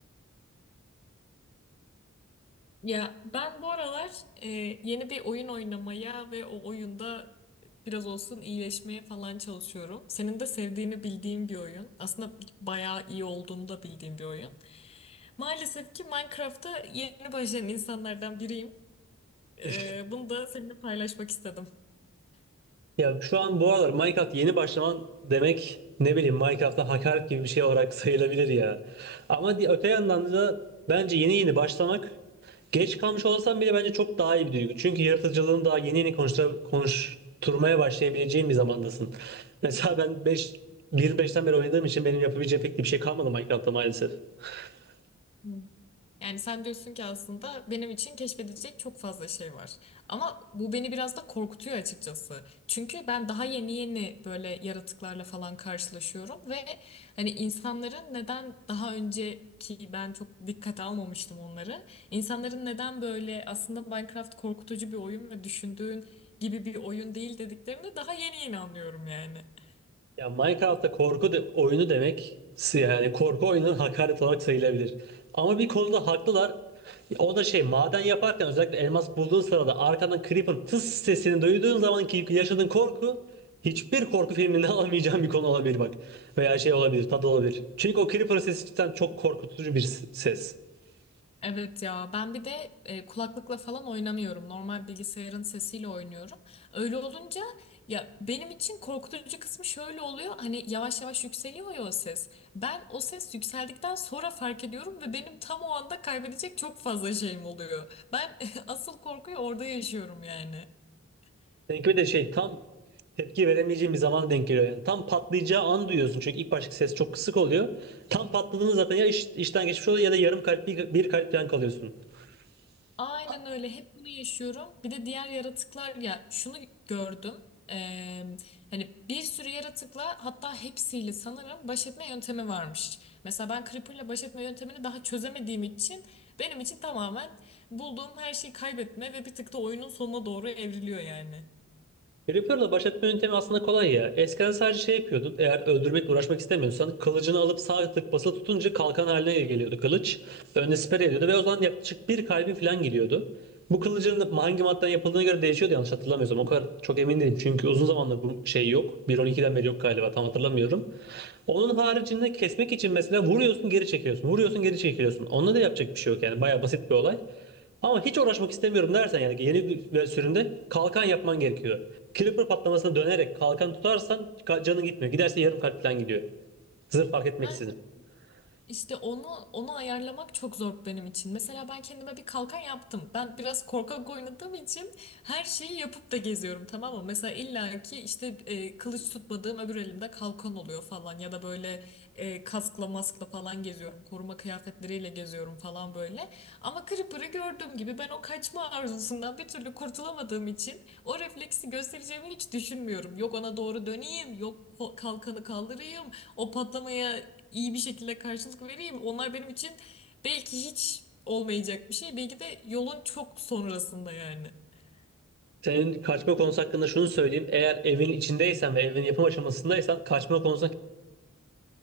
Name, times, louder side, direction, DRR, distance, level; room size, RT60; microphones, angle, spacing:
voice 1, 2.8-7.3 7.9-18.7 19.6-21.7 45.4-45.7 46.2-66.1 66.4-69.7 91.4-110.7 123.0-127.4 127.7-141.5 177.4-177.6 178.7-207.3 207.5-211.0 211.3-214.5, left 5 dB, 25° left, 16 dB, 0.4 m, -36 dB
voice 2, 23.0-30.6 30.9-32.0 32.7-37.2 37.4-40.5 40.9-44.1 44.4-44.7 70.2-72.3 72.6-74.9 75.4-76.5 76.9-83.2 83.6-90.5 111.7-112.6 113.2-121.9 142.3-153.2 153.7-167.2 167.8-171.8 172.1-176.2 176.9-177.7 215.6-220.7, right 4 dB, 45° right, 17 dB, 0.5 m, -25 dB
12.5 x 6.4 x 8.5 m, 1.2 s
head